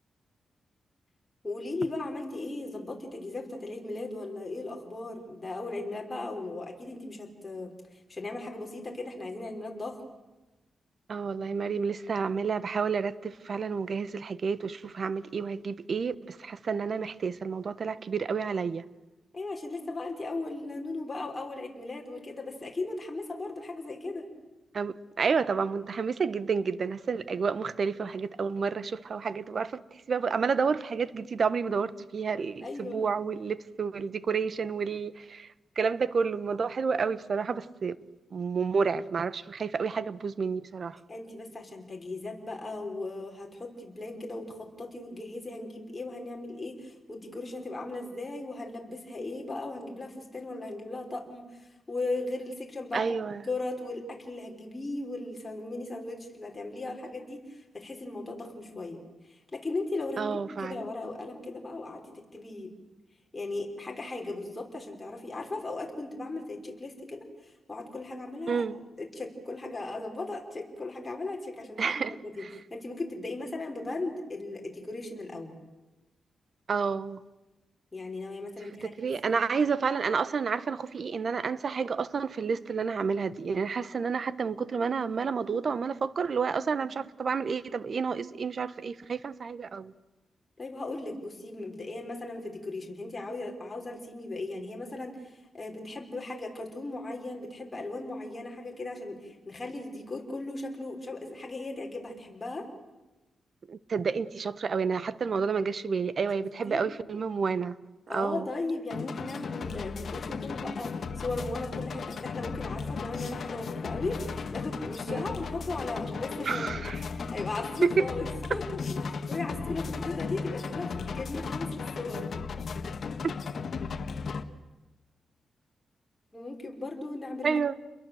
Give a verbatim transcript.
وقولي لي بقى عملتي ايه؟ ظبطتي التجهيزات بتاعت العيد ميلاد ولا ايه الاخبار؟ ده اول عيد ميلاد بقى، واكيد انت مش هت مش هنعمل حاجه بسيطه كده، احنا عايزين عيد ميلاد ضخم. اه والله مريم لسه عامله بحاول ارتب فعلا واجهز الحاجات واشوف هعمل ايه وهجيب ايه، بس حاسه ان انا محتاسه. الموضوع طلع كبير قوي عليا. ايوه، عشان لسه بقى انت اول نونو بقى واول عيد ميلاد وكده، بس اكيد متحمسه برضه لحاجه زي كده. أم... ايوه طبعا متحمسه جدا جدا، حاسه ان الاجواء مختلفه وحاجات اول مره اشوفها وحاجات عارفه بتحسي بقى عماله ادور في حاجات جديده عمري ما دورت فيها، ايوه. السبوع واللبس والديكوريشن والكلام ده كله. الموضوع حلو قوي بصراحه، بس م- مرعب، معرفش، خايفه قوي حاجه تبوظ مني بصراحه. انت بس عشان تجهيزات بقى، وهتحطي بلان كده وتخططي وتجهزي هنجيب ايه وهنعمل ايه، والديكوريشن هتبقى عامله ازاي، وهنلبسها ايه بقى، وهنجيب لها فستان ولا هنجيب لها طقم، وغير السكشن بقى بتاع ايوه التورت والاكل اللي هتجيبيه والميني ساندوتش اللي هتعمليها والحاجات دي، هتحسي الموضوع ضخم شويه. لكن انت لو اه رتبتي كده فعلا. ورقه وقلم كده بقى وقعدتي تكتبي يعني حاجه حاجه بالظبط عشان تعرفي. عارفه في اوقات كنت بعمل زي تشيك ليست كده، واقعد كل حاجه اعملها امم تشيك، كل حاجه اظبطها تشيك، كل حاجه اعملها تشيك عشان نعرف نظبطين. فانت ممكن تبداي مثلا ببند ال- الديكوريشن الاول. اه يعني ناويه مثلا تفتكري انا تخلي. عايزه فعلا، انا اصلا عارفه انا خوفي ايه، ان انا انسى حاجه اصلا في الليست اللي انا هعملها دي. يعني انا حاسه ان انا حتى من كتر ما انا عماله مضغوطه وعماله افكر، اللي هو اصلا انا مش عارفه طب اعمل ايه، طب ايه ناقص ايه، مش عارفه ايه، فخايفه انسى حاجه قوي. طيب هقول لك، بصي مبدئيا مثلا في الديكوريشن انت عاوزه عاوزه الثيم يبقى ايه؟ يعني هي مثلا آه، بتحب حاجه كرتون معين، بتحب الوان معينه، حاجه كده عشان نخلي الديكور كله شكله شب... حاجه هي تعجبها تحبها. تصدقي انتي شاطره قوي، انا حتى الموضوع ده ما جاش في بالي. ايوه هي بتحب قوي شفتي؟ فيلم موانا. اه اه طيب، يعني ممكن نعمل الديكوريشن كله بقى صور موانا في كل حته، بس احنا ممكن، عارفه كمان نعمل حاجه لطيفه قوي، ناخد وشها ونحطه على كوبايه موانا، هيبقى عسول خالص. وهي عسوله صغيره دي تبقى شكلها جميل خالص في الصور. وممكن برضو نعمل لها ايوه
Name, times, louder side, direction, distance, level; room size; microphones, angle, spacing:
voice 1, 1.4-10.0 19.3-24.3 32.6-33.1 41.1-53.2 53.5-60.3 60.6-62.7 63.3-68.6 69.0-72.0 72.4-72.5 72.7-75.5 77.9-79.4 90.6-102.7 106.7-106.8 108.1-116.8 117.3-118.8 119.0-122.4 126.3-127.6, left 2 dB, 25° left, 5.5 m, -37 dB
voice 2, 11.1-18.8 24.7-38.0 38.3-41.0 52.9-53.4 60.2-60.9 68.5-68.8 71.8-72.5 76.7-77.2 78.8-89.9 103.7-107.8 108.1-108.5 115.1-115.3 116.4-117.0 117.8-118.1 127.4-127.8, right 5 dB, 55° right, 1.1 m, -30 dB
sound 1, 108.9-124.4, left 5 dB, 60° left, 1.6 m, -36 dB
29.5 x 22.0 x 7.9 m
cardioid pair, 90°, 0 cm